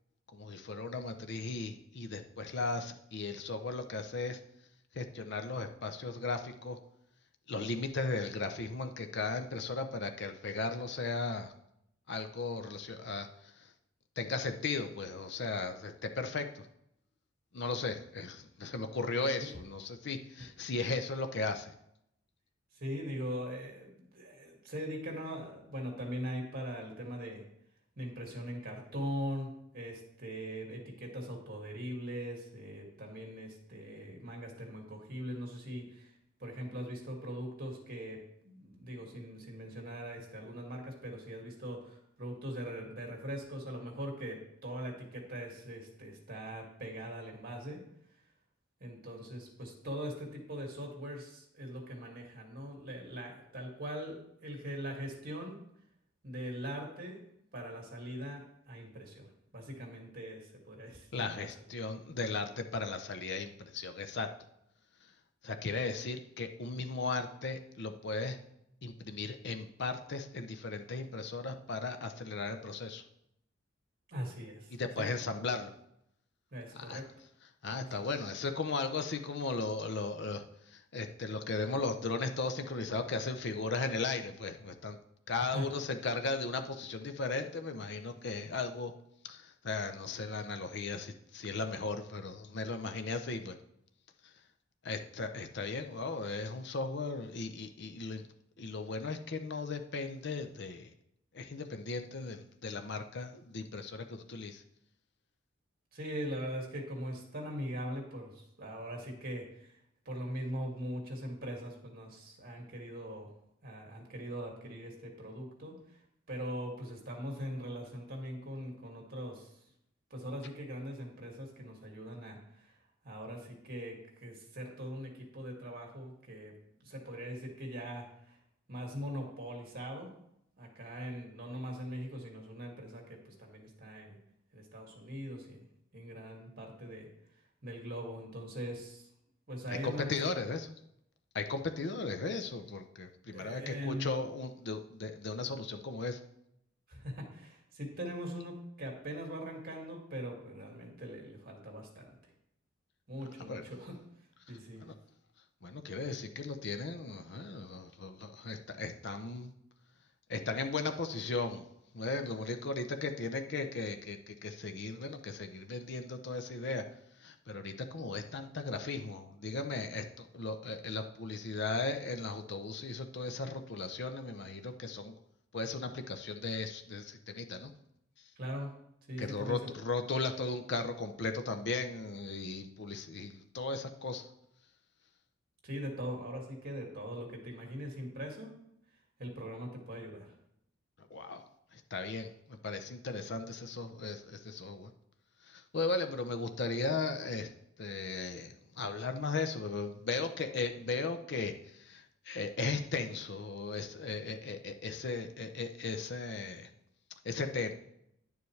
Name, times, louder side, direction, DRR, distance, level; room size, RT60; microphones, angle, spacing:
voice 1, 0.3-4.4 4.9-6.8 7.5-11.5 12.1-13.7 14.2-16.7 17.5-21.7 61.1-64.3 65.0-65.1 65.4-68.4 68.8-73.0 74.8-75.7 76.7-77.0 77.6-85.0 85.3-88.9 89.2-93.6 94.2-94.3 94.8-98.3 98.6-100.9 101.3-104.6 139.7-140.7 141.3-146.2 153.4-153.6 154.8-154.9 155.6-159.5 160.3-161.6 161.9-166.8 167.2-175.1 175.5-177.7 179.2-184.3 191.1-191.4 191.7-194.9 195.4-197.5 197.8-206.7 207.2-207.7, left 3 dB, 60° left, 7 dB, 0.7 m, -36 dB
voice 2, 22.7-27.4 28.0-36.1 36.4-47.8 48.8-55.6 56.2-57.2 57.5-59.3 59.5-61.5 74.1-75.1 76.5-77.1 77.7-77.9 85.5-85.7 105.9-109.8 110.1-113.3 113.6-115.8 116.3-119.5 120.1-122.7 123.0-126.5 126.8-128.4 128.7-130.1 130.6-134.2 134.5-135.6 135.9-137.1 137.6-139.1 139.5-140.2 143.3-144.1 146.9-152.1 153.1-153.9 154.5-154.9 178.4-178.7 179.1-179.6 185.6-188.5 189.2-190.3, equal, 50° right, 1 dB, 2.2 m, -41 dB
10.5 x 7.0 x 3.2 m, 0.75 s
head